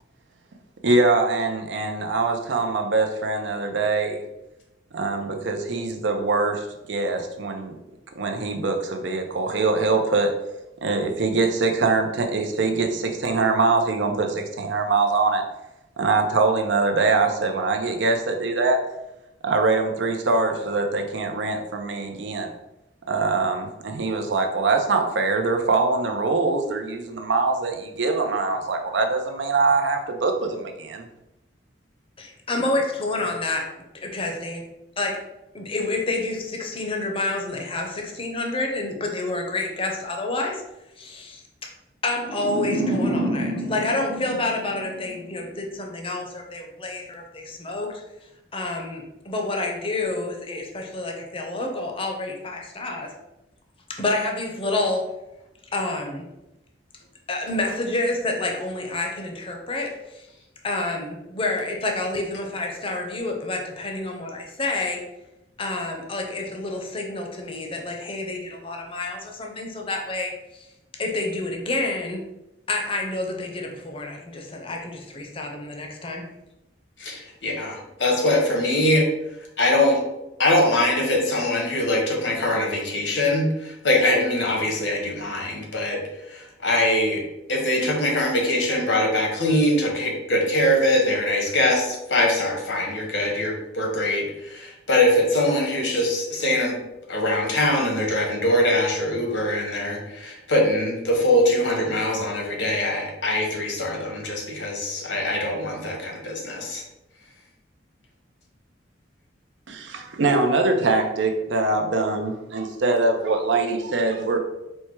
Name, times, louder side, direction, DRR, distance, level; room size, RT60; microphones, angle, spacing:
voice 1, 0.8-4.2 4.9-7.8 8.2-10.3 10.8-15.4 16.0-18.8 19.4-22.5 23.1-31.1 109.7-114.4, right 3 dB, 75° right, 4 dB, 0.6 m, -23 dB
voice 2, 32.2-33.7 34.0-34.6 35.0-35.2 35.5-40.6 41.0-41.4 42.0-48.0 48.5-53.1 53.9-55.0 55.7-56.2 57.3-60.2 60.6-65.0 65.6-70.7 71.0-72.2 72.7-76.3, left 2 dB, 30° left, 2 dB, 0.6 m, -28 dB
sound 1, 42.2-45.4, right 1 dB, 40° right, 0.8 m, -28 dB
voice 3, 77.0-79.1 79.6-80.0 80.4-86.0 86.3-87.2 87.5-96.8 97.1-106.8, left 1 dB, 80° left, 1 dB, 1.1 m, -22 dB
4.4 x 2.2 x 4.5 m, 0.93 s
head